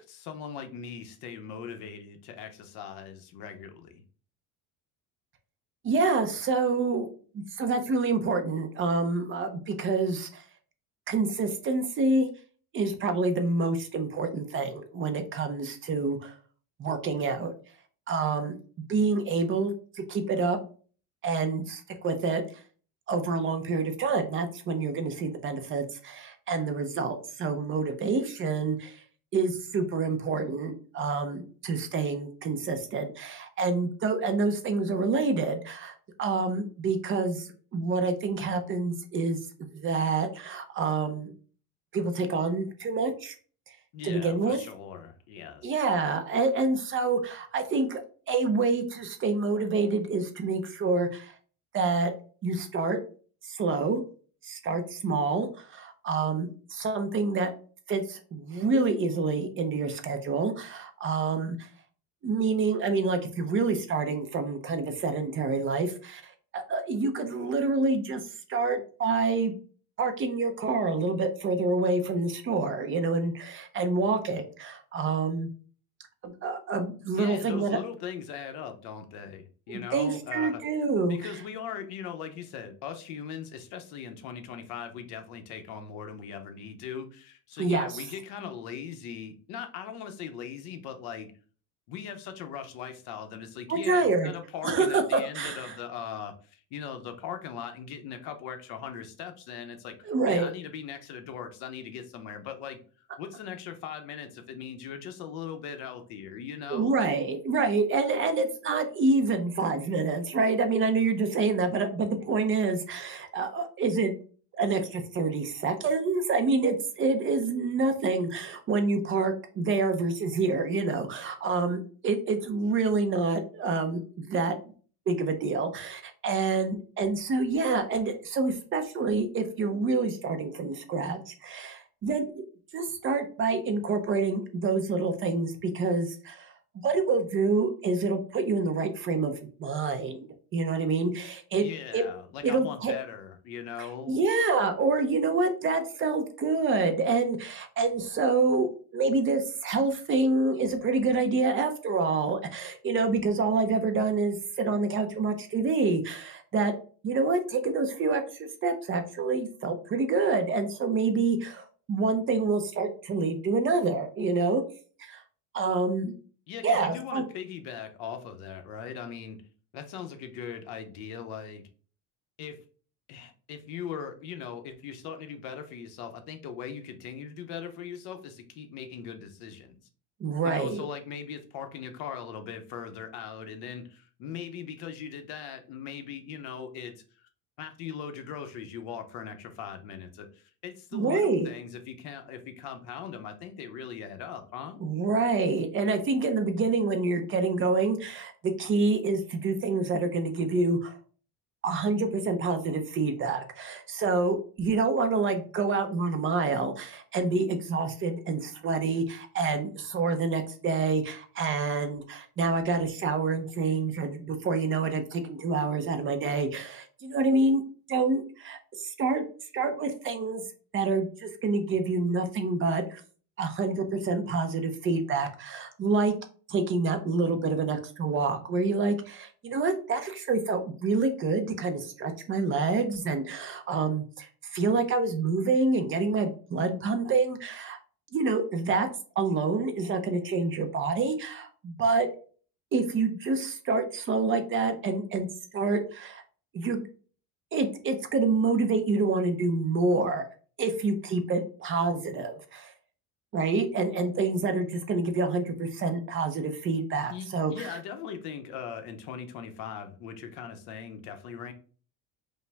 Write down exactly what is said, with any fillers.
someone like me stay motivated to exercise regularly? Yeah, so so that's really important, um, uh, because consistency is probably the most important thing when it comes to working out. Um, being able to keep it up and stick with it over a long period of time, that's when you're gonna see the benefits and the results. So motivation is super important, um, to staying consistent, and tho and those things are related, um, because what I think happens is that, um, people take on too much to Yeah, begin for with. sure. Yes. Yeah, and, and so I think a way to stay motivated is to make sure that you start slow, start small, um, something that fits really easily into your schedule. Um, meaning, I mean, like if you're really starting from kind of a sedentary life, uh, you could literally just start by parking your car a little bit further away from the store, you know, and and walking. Um, a, a little Yeah, thing those that little things add up, don't they? You they know, sure uh, do. because we are, you know, like you said, us humans, especially in twenty twenty-five, we definitely take on more than we ever need to. So yeah, we Yes. get kind of lazy. Not, I don't want to say lazy, but like we have such a rush lifestyle that it's like, We're yeah, instead tired. of parking at the end of the, uh, you know, the parking lot and getting a couple extra hundred steps in, it's like, yeah, I Right. need to be next to the door because I need to get somewhere. But like, what's an extra five minutes if it means you're just a little bit healthier, you know? Right, right, and and it's not even five minutes, right? I mean, I know you're just saying that, but uh, but the point is, uh, is it an extra thirty seconds? I mean, it's it is nothing when you park there versus here, you know? Um, it it's really not, um, that big of a deal, and and so, yeah, and so especially if you're really starting from scratch, then just start by incorporating those little things because what it will do is it'll put you in the right frame of mind, you know what I mean? It it Yeah, like I it'll want ta better, you know? yeah, or you know what? That felt good, and and so maybe this health thing is a pretty good idea after all, you know, because all I've ever done is sit on the couch and watch T V. That, you know what? Taking those few extra steps actually felt pretty good, and so maybe one thing will start to lead to another, you know? Um, Yeah, because I yeah, do wanna so piggyback off of that, right? I mean, that sounds like a good idea, like, if if you were you know, if you're starting to do better for yourself, I think the way you continue to do better for yourself is to keep making good decisions. You know, so, right. like, maybe it's parking your car a little bit further out, and then maybe because you did that, maybe, you know, it's after you load your groceries, you walk for an extra five minutes. Uh, it's the little Right, things, if you can't if you compound them, I think they really add up, huh? right, and I think in the beginning when you're getting going, the key is to do things that are gonna give you one hundred percent positive feedback. So, you don't wanna, like, go out and run a mile and be exhausted and sweaty and sore the next day, and now I gotta shower and change, and before you know it, I've taken two hours out of my day. Do you know what I mean? Don't start start with things that are just gonna give you nothing but one hundred percent positive feedback, like taking that little bit of an extra walk where you're like, you know what, that actually felt really good to kind of stretch my legs and um, feel like I was moving and getting my blood pumping. You know, that alone is not going to change your body. But if you just start slow like that and, and start, you're it it's gonna motivate you to wanna do more if you keep it positive, right? And and things that are just gonna give you one hundred percent positive feedback. Ye So, Yeah, I definitely think, uh, in twenty twenty-five, what you're kinda saying definitely ring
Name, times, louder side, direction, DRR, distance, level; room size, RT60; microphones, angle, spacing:
voice 1, 0.0-4.0 43.9-45.7 77.2-80.6 81.1-91.3 91.9-102.8 103.2-107.0 141.6-144.2 166.5-169.4 169.7-171.6 172.4-172.6 173.1-179.8 180.4-187.3 187.6-194.8 257.1-261.5, left 8 dB, 85° left, 7 dB, 0.9 m, -40 dB
voice 2, 5.8-7.1 7.3-10.4 11.1-12.3 12.7-16.3 16.8-17.5 18.1-18.6 18.9-19.7 20.1-20.6 21.2-22.4 23.1-29.0 29.3-39.4 39.7-41.3 41.9-43.3 44.0-44.6 45.6-48.0 48.3-51.3 51.7-52.1 52.4-53.0 53.4-54.0 54.4-57.5 57.9-61.7 62.2-68.2 68.5-69.5 70.0-75.5 76.2-77.8 79.7-81.3 87.6-88.0 93.7-94.3 94.6-95.7 100.1-100.5 106.7-114.1 114.5-124.6 125.1-132.4 132.7-136.5 136.8-141.7 141.9-142.0 142.4-142.9 144.1-156.7 157.0-164.6 165.0-165.2 165.5-166.1 166.6-167.3 180.2-180.8 190.9-191.5 194.8-201.0 201.6-217.6 217.9-219.2 219.5-220.4 220.7-223.0 223.4-226.1 226.5-237.8 238.1-238.9 239.2-242.1 242.7-245.3 245.5-246.2 246.5-246.9 247.5-250.2 250.6-252.7 253.3-257.8, right 4 dB, 30° right, 7 dB, 0.6 m, -27 dB
5.3 x 2.1 x 3.4 m, 0.39 s
cardioid pair, 155°, 38 cm